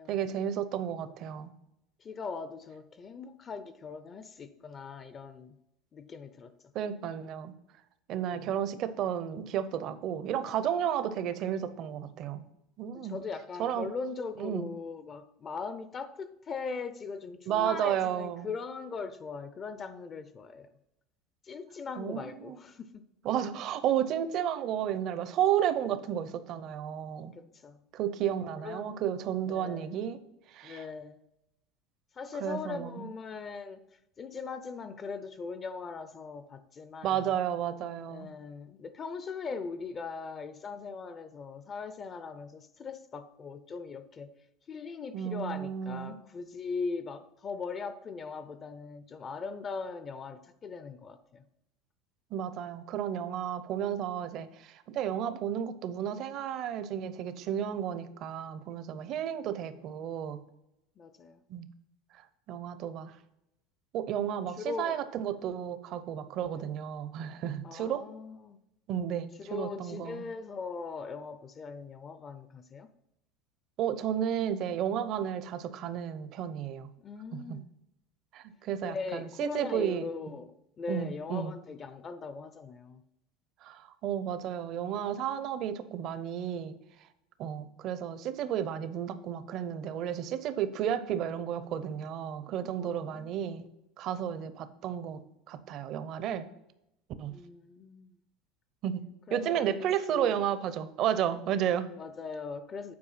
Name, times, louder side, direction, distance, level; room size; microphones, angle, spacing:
voice 1, 0.1-1.5 6.7-7.5 8.1-12.4 12.8-13.2 13.6-13.9 14.4-14.7 17.5-18.5 22.0-22.6 23.2-27.3 27.9-30.2 30.5-30.8 32.4-33.1 37.0-38.3 45.1-46.1 52.3-60.4 61.5-61.7 62.5-63.1 63.9-68.0 68.9-70.2 73.8-76.9 77.3-77.6 78.3-80.1 80.9-81.5 83.6-86.8 87.4-93.6 94.0-95.2 95.5-96.5 97.2-97.3 98.8-99.0 99.3-101.9, right 9 dB, 50° right, 0.6 m, -32 dB
voice 2, 2.0-5.6 5.9-6.6 8.3-8.5 12.9-20.7 21.4-23.0 23.5-23.6 27.3-27.8 28.6-29.1 29.5-30.0 30.6-31.2 32.2-33.8 34.2-37.3 38.1-44.3 44.7-51.4 61.0-61.4 64.6-65.0 66.5-66.6 67.6-68.6 69.4-72.9 77.0-77.6 78.8-83.0 92.8-93.6 97.3-98.2 99.3-100.4 102.0-102.9, left 4 dB, 30° left, 0.5 m, -40 dB
8.6 x 4.5 x 5.6 m
supercardioid pair, 135°, 0 cm